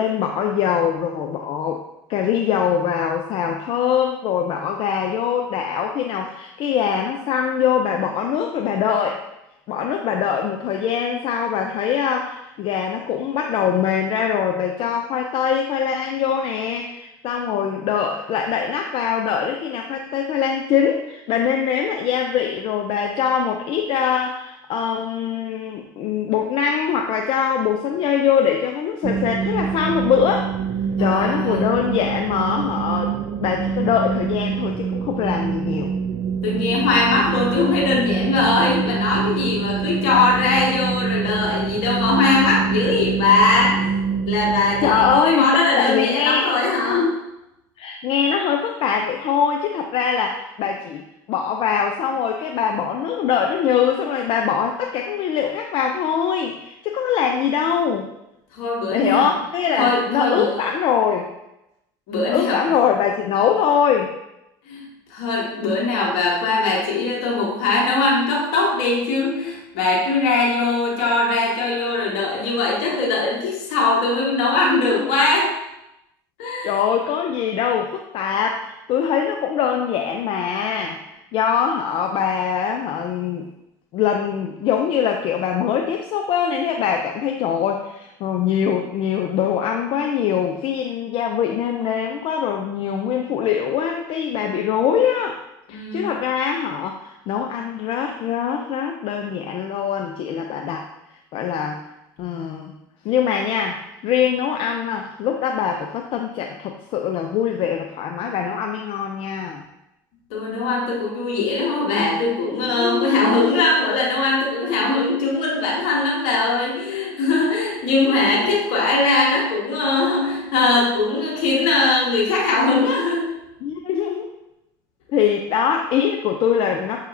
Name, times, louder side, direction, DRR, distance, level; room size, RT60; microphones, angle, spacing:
voice 1, 0.0-1.8 2.1-9.2 9.7-30.5 31.0-33.1 33.4-35.9 44.8-45.5 45.8-46.4 46.8-47.1 47.8-51.0 51.3-58.1 58.9-61.2 62.2-64.1 74.9-75.1 76.6-81.0 81.3-83.4 83.9-95.4 95.7-100.8 101.3-101.8 102.2-102.7 103.0-109.6 112.5-113.5 118.1-118.5 123.6-124.3 125.1-127.0, left 8 dB, 55° left, 3 dB, 0.4 m, -22 dB
sound 1, 29.0-45.2, right 6 dB, 40° right, 0.4 m, -25 dB
voice 2, 31.0-31.6 36.4-43.9 44.3-47.1 58.5-59.3 59.7-60.6 62.1-62.6 64.7-64.8 65.1-75.5 76.4-76.8 95.7-96.2 110.3-123.3, left 3 dB, 70° left, -2 dB, 1.2 m, -20 dB
5.7 x 2.8 x 2.5 m, 0.89 s
hypercardioid pair, 70°, 11 cm